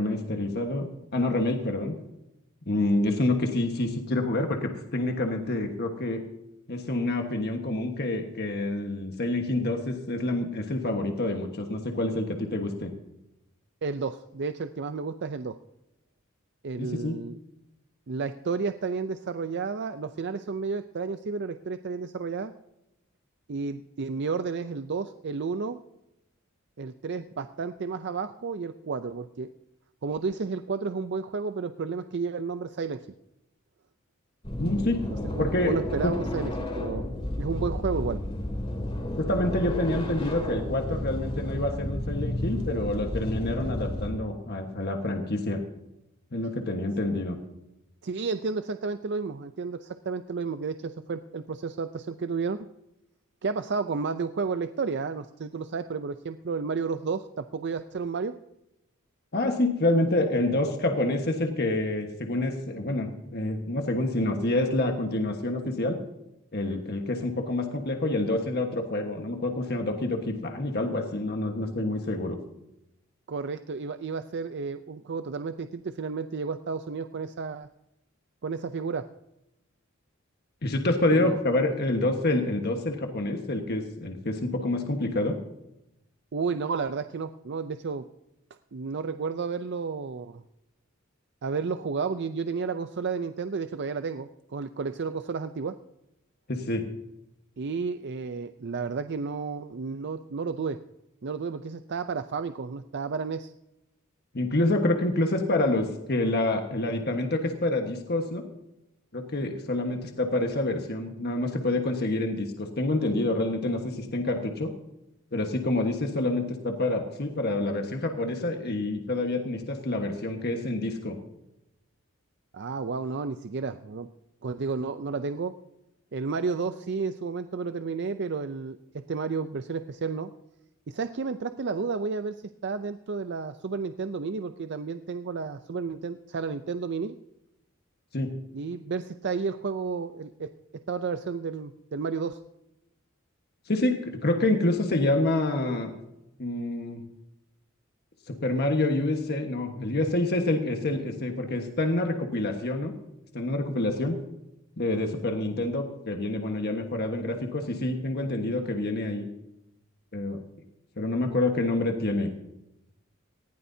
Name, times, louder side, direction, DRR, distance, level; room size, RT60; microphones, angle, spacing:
voice 1, 0.0-1.9 2.7-6.2 6.7-12.9 16.8-17.2 34.6-35.0 35.4-35.8 36.0-36.1 39.2-45.6 46.3-47.4 59.3-66.0 66.5-72.4 80.6-85.4 96.5-96.8 104.3-108.4 109.1-114.7 115.3-121.2 138.1-138.3 143.7-145.9 146.4-147.0 148.3-152.9 153.3-154.1 154.8-159.3 160.1-160.4 161.0-162.3, left 2 dB, 50° left, 4 dB, 1.4 m, -27 dB
voice 2, 13.8-15.6 16.6-17.4 18.1-22.5 23.5-25.8 26.8-29.5 30.0-33.1 35.3-37.0 37.4-38.2 48.0-52.7 53.4-58.3 73.3-77.7 78.4-79.0 81.1-81.4 86.3-88.1 88.7-90.4 91.4-95.7 97.6-100.8 101.2-103.5 122.5-124.1 124.4-125.5 126.1-128.8 129.1-130.3 130.9-132.4 132.6-137.2 138.5-140.5 140.9-142.4, right 5 dB, 55° right, 10 dB, 0.5 m, -32 dB
sound 1, 34.4-44.1, left 1 dB, 25° left, 3.0 m, -32 dB
19.0 x 15.5 x 2.8 m, 0.88 s
head